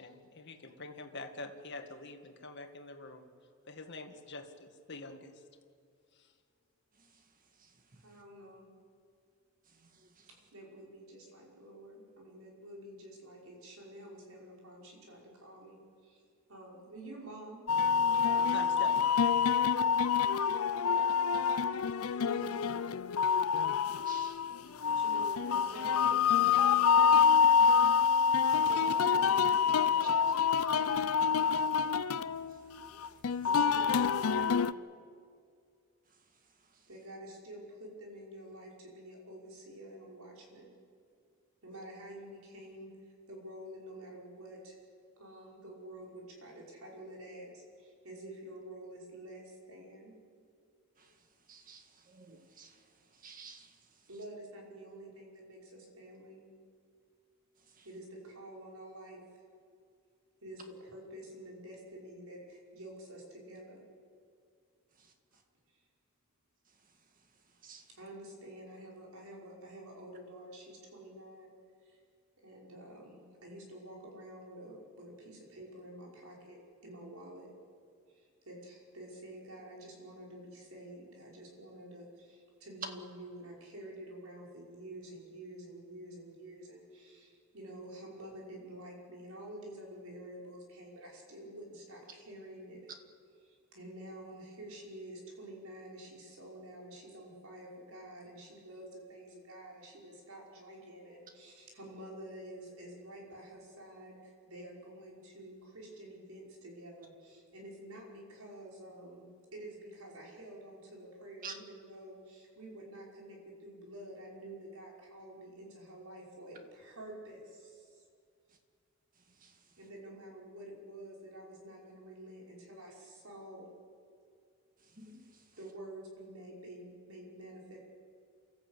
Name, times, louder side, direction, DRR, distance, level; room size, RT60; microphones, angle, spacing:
voice 1, 0.0-3.3 3.6-5.4 6.1-6.3 18.5-19.2, left 2 dB, 50° left, 5 dB, 1.9 m, -45 dB
voice 2, 6.9-8.1 9.7-10.3 24.0-24.8 28.1-28.3 30.0-30.1 31.4-33.5 36.1-36.9 51.0-54.1 57.6-57.9 64.9-65.4 66.7-67.9 111.4-111.6 119.2-119.8 124.8-125.6, right 5 dB, 40° right, 6 dB, 1.8 m, -55 dB
voice 3, 8.0-8.7 10.3-16.2 16.5-17.6 22.3-22.8 24.8-26.8 28.6-30.3 33.4-34.8 36.9-40.7 41.6-42.9 43.3-44.8 45.2-50.2 54.1-56.5 57.8-59.2 60.4-63.8 68.0-71.5 71.8-72.0 72.4-77.5 78.1-92.9 93.4-109.3 109.5-118.0 119.8-123.7 125.6-127.8, right 1 dB, 80° right, -2 dB, 5.6 m, -49 dB
sound 1, 17.7-34.7, left 6 dB, 80° left, 0.6 m, -27 dB
28.5 x 14.0 x 8.4 m, 2.3 s
head